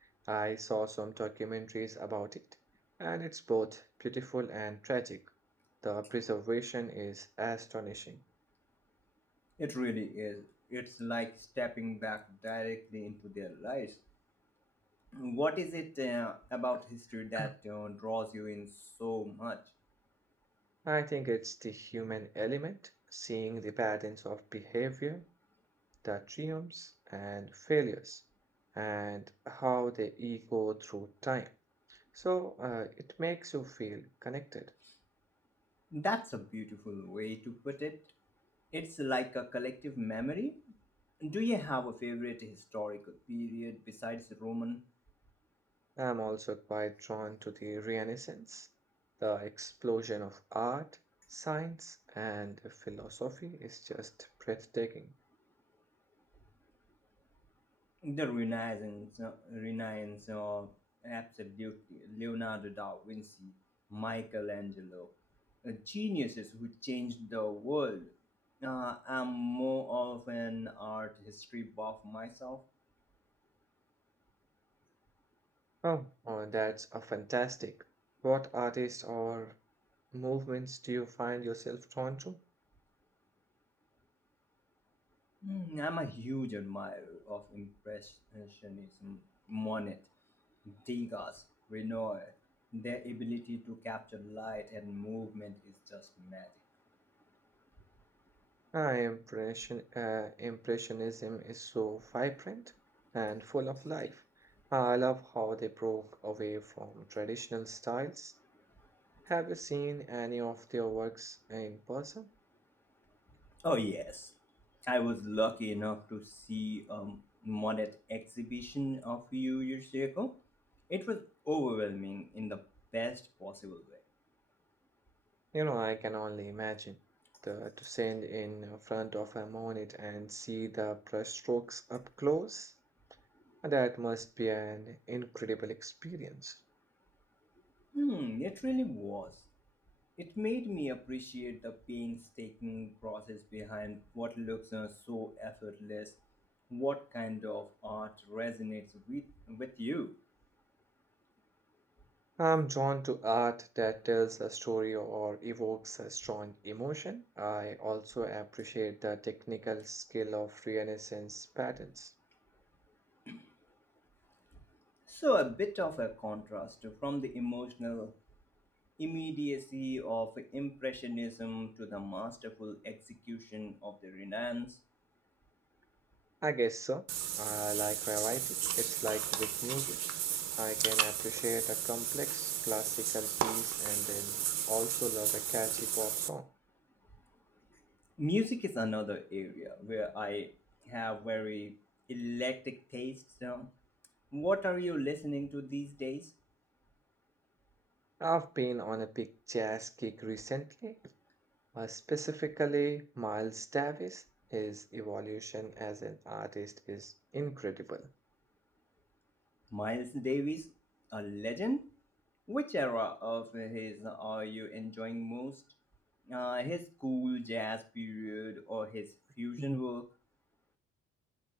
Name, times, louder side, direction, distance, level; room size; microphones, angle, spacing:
voice 1, 0.3-2.4 3.0-5.2 5.8-8.2 17.3-17.5 20.8-22.8 23.1-25.2 26.0-28.2 28.7-31.5 31.9-34.7 46.0-48.7 49.2-50.9 51.3-55.1 75.8-77.7 78.2-79.5 80.1-82.4 98.7-102.7 103.1-104.2 104.7-108.3 109.3-112.3 125.5-127.0 127.4-132.7 133.6-136.6 152.4-162.1 176.4-177.0 177.4-180.0 180.6-186.5 198.2-201.0 201.7-204.2 204.5-208.1 219.6-219.8, right 3 dB, 10° right, 0.3 m, -37 dB
voice 2, 9.6-14.0 15.1-19.6 34.8-35.0 35.9-37.9 38.7-40.6 41.2-44.8 58.0-60.7 61.0-63.5 63.9-65.1 65.6-68.1 68.6-72.6 85.4-89.2 89.5-90.0 90.6-91.4 91.7-92.3 92.7-96.5 113.6-114.3 114.8-120.3 120.9-122.6 122.9-124.0 137.9-139.4 140.4-146.1 146.7-150.1 163.3-163.5 165.1-168.1 169.0-174.8 188.2-190.5 190.8-191.7 192.1-193.7 194.3-196.3 209.7-210.7 211.1-211.8 212.5-215.6 216.3-219.1 219.4-220.0, left 1 dB, 5° left, 0.9 m, -38 dB
Water / Bathtub (filling or washing), 177.1-186.3, right 11 dB, 65° right, 0.7 m, -34 dB
10.0 x 3.8 x 5.0 m
cardioid pair, 165°, 29 cm